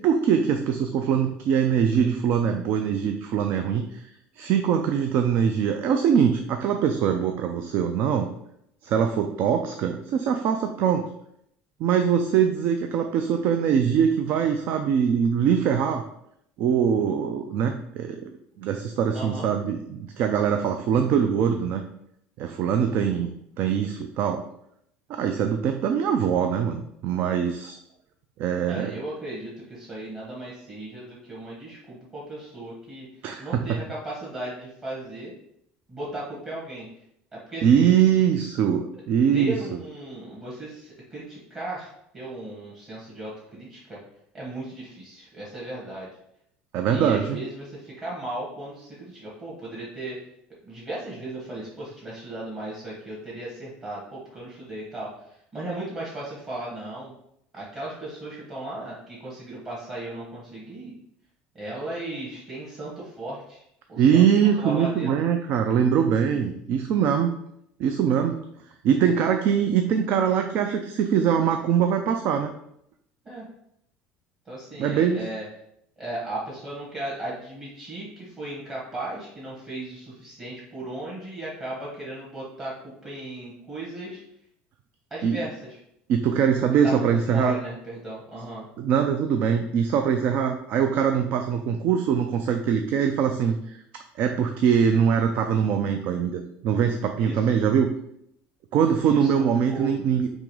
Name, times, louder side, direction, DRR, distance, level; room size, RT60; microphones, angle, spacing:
voice 1, 0.0-4.1 4.4-8.3 8.8-11.1 11.8-16.1 16.6-18.3 18.6-21.8 22.4-24.4 25.1-27.8 28.4-28.9 33.2-33.8 37.6-39.6 46.7-47.4 64.0-67.3 67.8-68.4 68.8-72.5 74.8-75.2 85.2-85.4 86.1-87.6 88.8-93.8 94.2-97.9 98.7-100.3, right 7 dB, 55° right, 5 dB, 0.4 m, -23 dB
voice 2, 19.1-19.5 28.7-33.1 33.4-35.3 35.9-36.9 37.3-37.9 38.9-39.0 39.3-44.0 44.3-46.1 46.8-50.2 50.6-57.1 57.5-60.9 61.5-63.6 63.9-65.1 73.2-73.5 74.4-75.4 76.0-84.2 85.1-85.8 86.8-87.0 87.3-88.7 97.2-97.4 99.0-100.0, right 2 dB, 25° right, -7 dB, 1.5 m, -36 dB
3.7 x 3.0 x 4.7 m, 0.75 s
cardioid pair, 130°, 4 cm